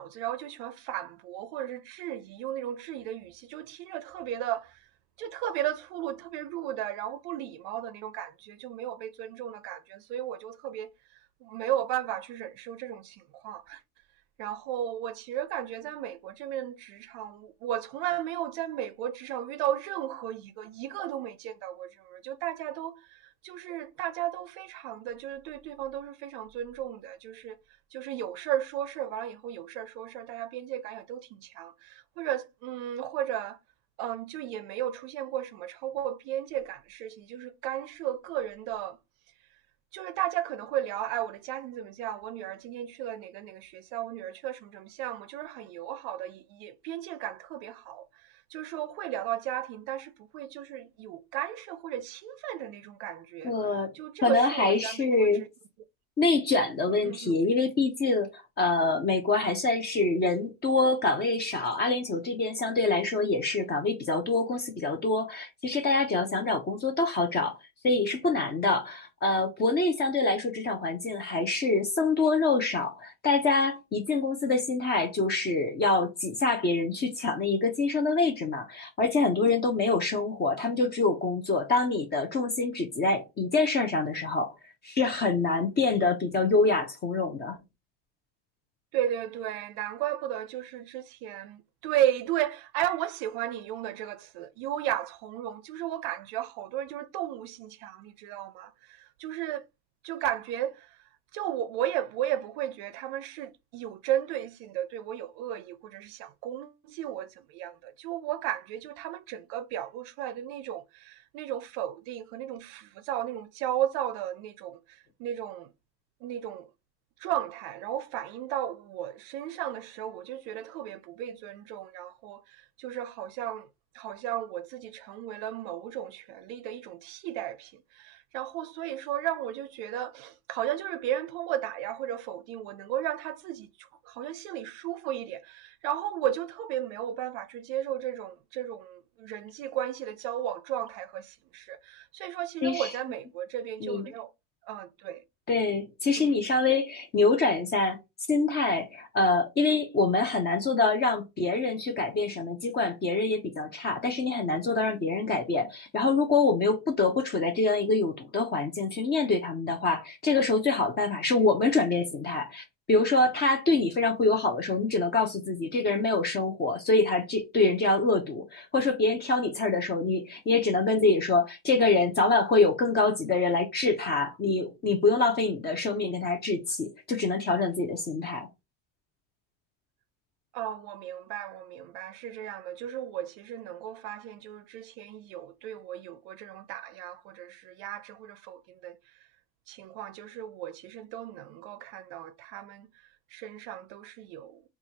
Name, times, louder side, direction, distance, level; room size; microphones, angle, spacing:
voice 1, 0.0-4.9 5.2-10.9 11.4-13.8 14.4-27.6 27.9-33.6 34.0-39.0 39.9-55.5 57.0-57.4 80.5-80.6 88.9-99.7 100.0-101.0 101.3-115.7 116.2-116.7 117.2-123.7 123.9-144.3 144.6-145.2 146.2-146.3 180.5-189.3 189.7-194.6, right 12 dB, 55° right, 0.5 m, -35 dB
voice 2, 53.4-53.9 54.2-55.4 56.2-67.5 67.8-84.5 84.8-87.6 142.6-142.9 143.8-144.0 145.5-148.0 148.3-178.5, left 3 dB, 20° left, 0.5 m, -25 dB
4.1 x 2.4 x 2.8 m
supercardioid pair, 130°, 48 cm